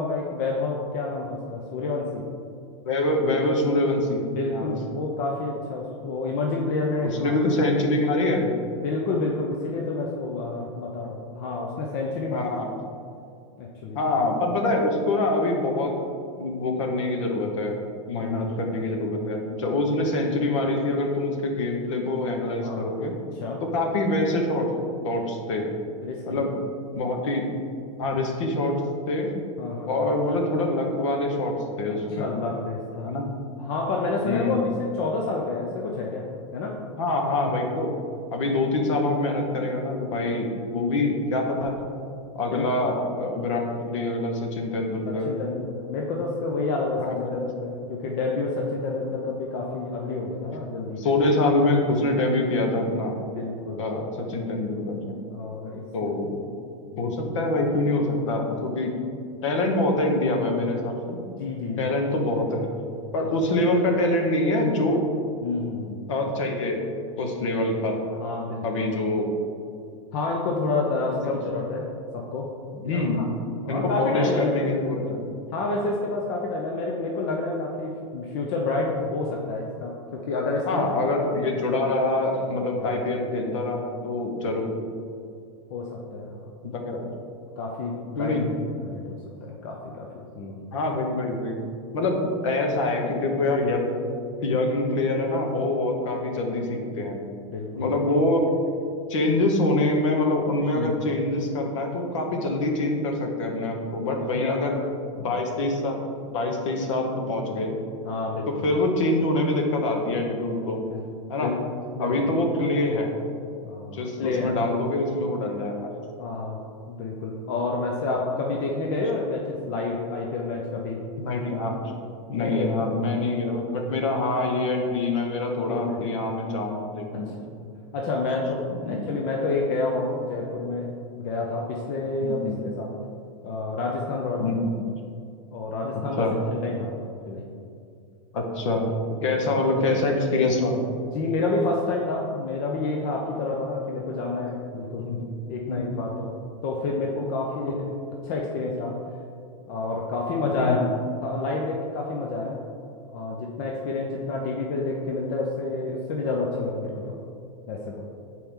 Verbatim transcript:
वैभव क्या नाम था उसका, सूर्यवंशी, वैभव वैभव सूर्यवंशी, बिल्कुल वो काफी अच्छा, वो इमर्जिंग प्लेयर है, उसने भी तो सेंचुरी मारी है। बिल्कुल बिल्कुल, इसीलिए तो मैं उसको बता रहा हूँ। हाँ उसने सेंचुरी मारी एक्चुअली। हाँ पर पता है उसको ना अभी बहुत वो करने की जरूरत है, मेहनत करने की जरूरत है। जब उसने सेंचुरी मारी थी, अगर तुम उसके गेम प्ले को एनालाइज करोगे तो काफी वैसे शॉट्स थे, मतलब बहुत ही हाँ रिस्की शॉट्स थे और मतलब थोड़ा लक वाले शॉट्स थे उसमें, है ना। हाँ पर मैंने सुना वो अभी से चौदह साल का है, ऐसे कुछ है क्या, है ना। हाँ हाँ भाई, तो अभी दो तीन साल में मेहनत करेगा ना तो भाई वो भी क्या पता अगला विराट कोहली, अगला सचिन तेंदुलकर। मेरे को तो उसका वही याद आता है क्योंकि डेब्यू सचिन तेंदुलकर का भी काफी अर्ली हो गया था जल्दी, सोलह साल में उसने डेब्यू किया था अपना सचिन तेंदुलकर। तो हो सकता है भाई, क्यों नहीं हो सकता, क्योंकि टैलेंट बहुत है इंडिया में मेरे हिसाब से, टैलेंट तो बहुत है पर उस लेवल का टैलेंट नहीं है जो चाहिए उस लेवल पर। हाँ अभी जो हाँ इनको थोड़ा जरूरत है सबको, इनको पॉलिश करने की। हाँ वैसे इसके पास काफी टाइम है, मेरे मेरे को लग रहा है काफी फ्यूचर ब्राइट हो सकता है इसका, क्योंकि अगर हाँ अगर ये जुड़ा रहा, मतलब आईपीएल खेलता रहा तो जरूर हो सकता है, काफी ब्राइट हो सकता है, काफी काफी। हाँ भाई भाई मतलब ऐसा है कि देखो यार यंग प्लेयर है ना, वो बहुत काफी जल्दी सीखते हैं, मतलब वो चेंजेस होने में, मतलब उनमें अगर चेंजेस करना है तो वो काफी जल्दी चेंज कर सकते हैं अपने आप को। बट वही अगर बाईस तेईस साल बाईस तेईस साल में पहुंच गए तो फिर वो चेंज होने में दिक्कत आती है उनको, है ना। अभी तो वो क्ले है, जिस उसमें डाल दोगे उसमें वो डल जाएगा। हाँ बिल्कुल। और वैसे आप कभी देखने गए हो मैचेस लाइव, आईपीएल मैच कभी? नहीं आप नहीं यार मैं नहीं गया, बट मेरा हाँ ये ड्रीम है मेरा थोड़ा कि यहाँ मैं जाऊँ देखने। अच्छा मैं एक्चुअली मैं तो एक गया हूँ, जयपुर में गया था पिछले पिछले साल राजस्थान रॉयल्स, और राजस्थान का टाइम था। अच्छा कैसा, मतलब कैसा एक्सपीरियंस रहा? जी मेरा भी फर्स्ट टाइम था, मेरा भी यही था आपकी तरह था कि मेरे को जाना है बिल्कुल एक ना एक बार, तो फिर मेरे को काफ़ी अच्छा एक्सपीरियंस रहा और काफ़ी मज़ा आया, लाइव देख के काफ़ी मज़ा आया। जितना एक्सपीरियंस जितना टीवी पे देख के मिलता है उससे उससे भी ज़्यादा अच्छा लगता है ऐसे तो।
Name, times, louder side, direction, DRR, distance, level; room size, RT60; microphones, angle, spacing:
voice 1, 0.0-2.2 4.4-7.3 8.8-12.5 13.6-14.0 18.3-18.5 22.6-22.9 23.4-23.6 26.0-26.4 29.6-29.9 31.9-33.1 33.6-36.2 36.5-36.8 40.7-41.1 42.5-42.8 45.1-51.0 53.3-53.8 55.3-56.1 56.9-57.1 61.4-61.9 63.2-63.3 65.4-66.0 68.1-68.9 70.1-71.8 72.1-73.3 73.7-74.6 75.5-80.9 82.8-83.0 84.4-84.6 85.7-86.4 87.6-88.3 88.8-90.7 97.5-97.9 100.7-101.1 104.0-104.8 105.2-105.3 108.0-108.7 110.9-111.0 111.4-111.6 112.0-112.2 113.6-114.6 116.2-116.6 116.9-121.0 122.3-122.7 125.7-126.0 127.1-127.2 127.9-130.9 131.2-132.4 132.8-132.9 133.4-134.6 135.5-136.9 137.3-137.5 141.1-145.1 145.5-146.3 146.6-147.8 148.2-149.0 149.7-150.8 151.2-152.6 153.1-157.1 157.7-158.0, left 3 dB, 45° left, -1 dB, 0.7 m, -29 dB
voice 2, 2.8-4.2 4.5-4.7 7.1-8.5 12.3-12.7 13.9-16.0 16.4-17.8 18.1-23.1 23.6-24.7 25.0-25.7 26.3-26.5 26.9-27.4 28.0-28.8 29.1-29.3 29.9-32.3 33.0-33.3 34.2-34.6 37.0-37.9 38.3-41.8 42.3-45.3 47.0-47.4 51.0-53.2 53.8-55.1 55.9-56.4 57.0-58.9 59.4-61.2 61.8-62.7 63.1-65.0 66.1-66.8 67.2-68.0 68.6-69.3 71.3-71.4 72.8-73.2 73.7-75.3 80.7-84.8 86.6-87.1 88.2-88.5 90.7-91.6 91.9-93.9 94.4-97.2 97.7-98.4 99.1-104.8 105.1-107.8 108.5-110.8 111.3-111.5 112.0-113.1 113.9-115.9 121.2-121.8 122.3-127.3 128.8-129.0 132.2-132.6 134.4-134.7 135.9-136.4 138.3-138.9 139.2-140.8 145.0-145.2 145.7-145.8 147.7-147.8 150.6-150.8, left 2 dB, 65° left, 2 dB, 1.1 m, -25 dB
7.2 x 4.6 x 3.4 m, 2.4 s
supercardioid pair, 155°, 17 cm